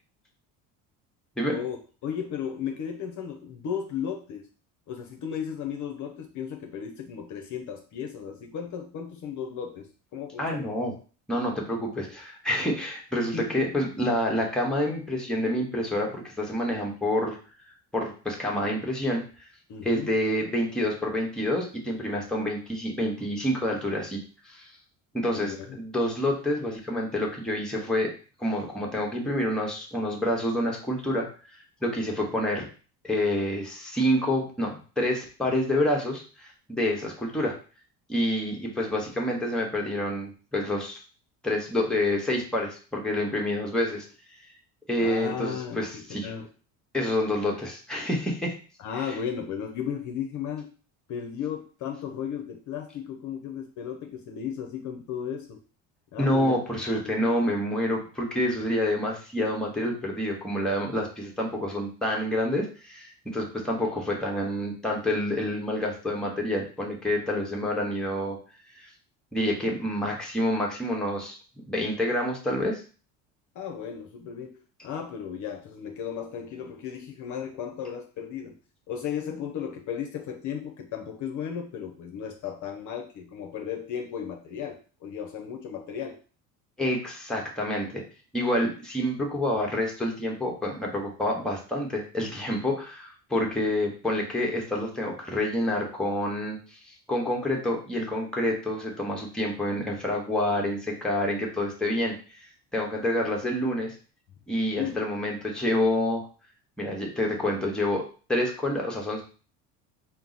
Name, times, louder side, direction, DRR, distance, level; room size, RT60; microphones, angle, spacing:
voice 1, 1.5-1.8 2.0-4.5 4.9-10.7 13.3-13.8 19.7-20.1 25.3-25.8 45.0-46.5 48.8-50.7 51.1-55.6 56.1-56.6 57.0-57.3 67.4-67.9 73.5-78.6 78.9-86.2 93.3-93.7 104.7-105.0, left 8 dB, 50° left, 4 dB, 0.6 m, -35 dB
voice 2, 10.4-10.9 11.3-17.4 17.9-19.2 19.8-24.7 25.1-28.1 28.4-31.3 31.8-32.6 33.0-37.6 38.1-41.0 41.4-44.1 44.9-46.3 46.9-48.5 56.2-68.4 68.7-68.9 69.3-71.4 71.7-72.8 86.8-88.0 88.3-102.1 102.7-103.9 104.5-106.3 106.8-108.0 108.3-109.2, left 1 dB, ahead, -1 dB, 1.0 m, -28 dB
4.4 x 2.0 x 3.9 m, 0.38 s
cardioid pair, 115°, 39 cm